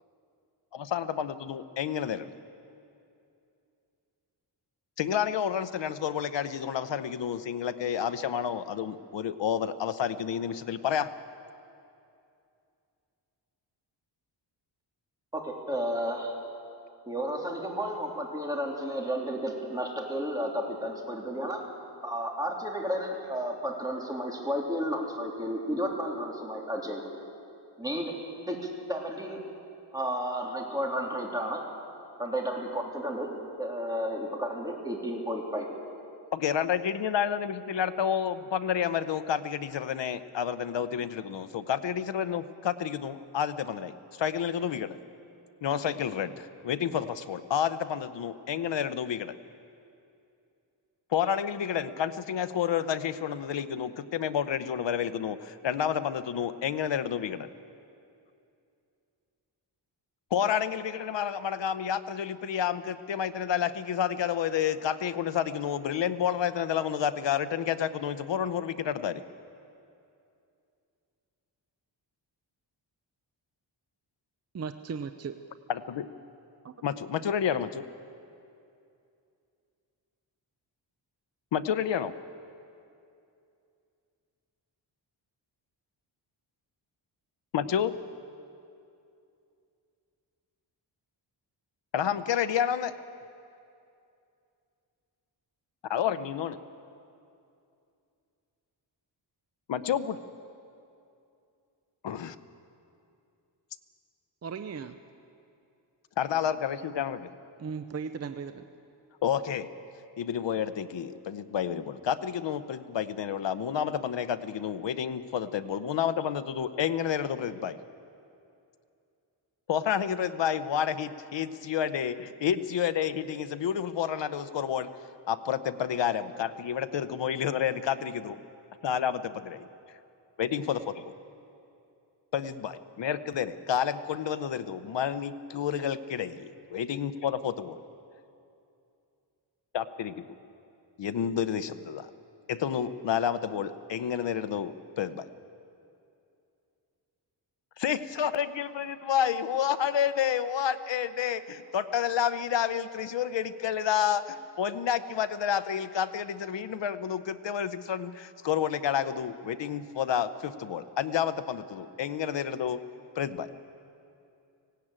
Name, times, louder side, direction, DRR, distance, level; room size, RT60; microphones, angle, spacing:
voice 1, 0.7-2.3 5.0-11.1 36.3-45.0 45.6-49.3 51.1-57.5 60.3-69.2 75.7-76.1 76.8-77.8 81.5-82.1 87.5-87.9 91.9-93.0 95.9-96.6 99.7-100.2 102.0-102.4 106.2-107.3 109.2-109.7 110.2-117.8 119.7-124.9 125.3-128.4 128.8-129.7 130.4-131.1 132.3-137.8 139.7-140.4 141.0-142.1 142.5-145.3 147.8-154.2 154.6-162.8 163.2-163.5, left 9 dB, 70° left, 12 dB, 0.9 m, -30 dB
voice 2, 15.3-16.3 17.1-21.6 22.0-27.0 27.8-28.1 28.4-29.4 29.9-31.6 32.2-33.3 33.6-35.7, equal, 10° right, -1 dB, 3.1 m, -32 dB
voice 3, 74.5-75.4 76.6-76.7 77.5-77.7 104.4-104.9 107.6-108.6, right 5 dB, 35° right, 10 dB, 0.6 m, -37 dB
18.5 x 17.0 x 8.9 m, 2.6 s
wide cardioid pair, 120°, 45 cm